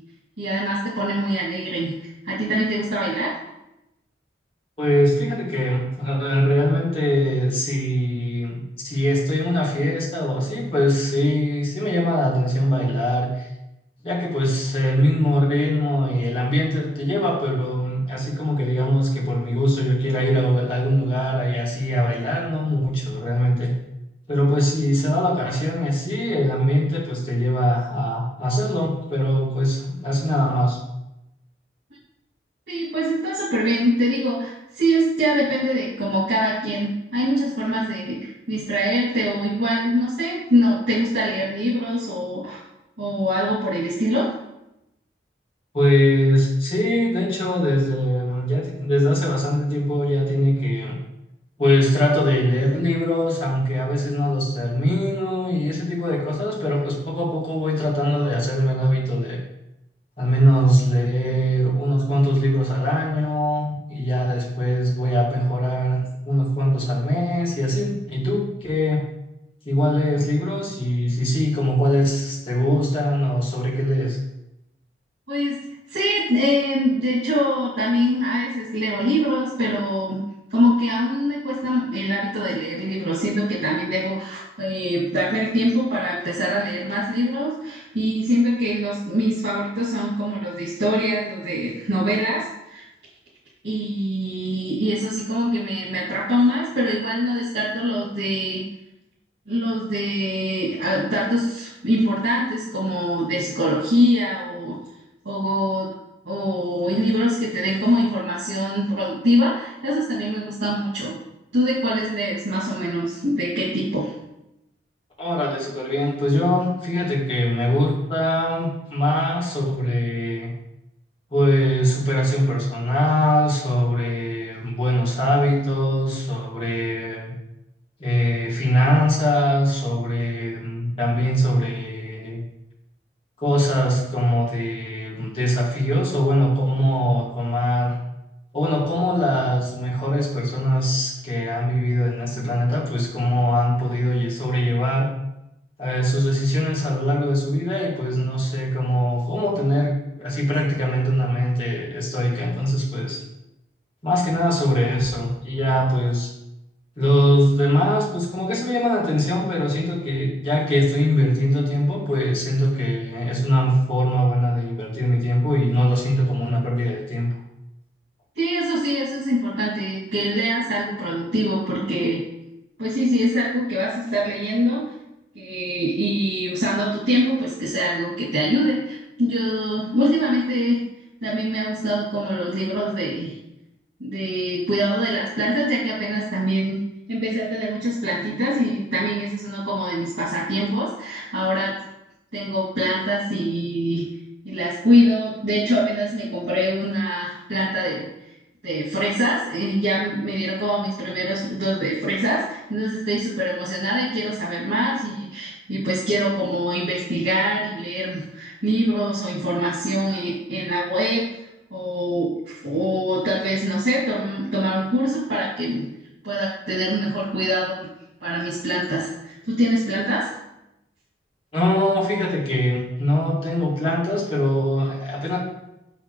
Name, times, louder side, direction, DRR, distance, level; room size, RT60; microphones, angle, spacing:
voice 1, 0.4-3.3 32.7-42.6 43.0-44.3 75.3-75.6 75.9-80.2 80.5-92.8 93.6-98.6 99.5-104.8 105.2-105.9 106.2-111.2 111.5-114.1 168.3-172.2 172.8-174.9 175.3-180.8 181.2-183.4 184.0-186.8 187.1-191.7 192.3-194.1 194.4-198.1 198.6-211.2 211.7-215.8 216.2-217.8 218.2-220.4, equal, 90° right, -10 dB, 2.2 m, -23 dB
voice 2, 4.8-13.5 14.0-23.7 24.3-30.8 45.7-51.0 51.6-59.4 60.2-69.0 69.7-74.2 115.2-120.5 121.3-127.3 128.0-132.4 133.4-138.0 138.5-145.1 145.8-153.2 154.0-156.3 157.0-167.3 221.5-225.4, equal, 30° left, -5 dB, 1.9 m, -22 dB
6.8 x 5.7 x 3.0 m, 0.88 s
head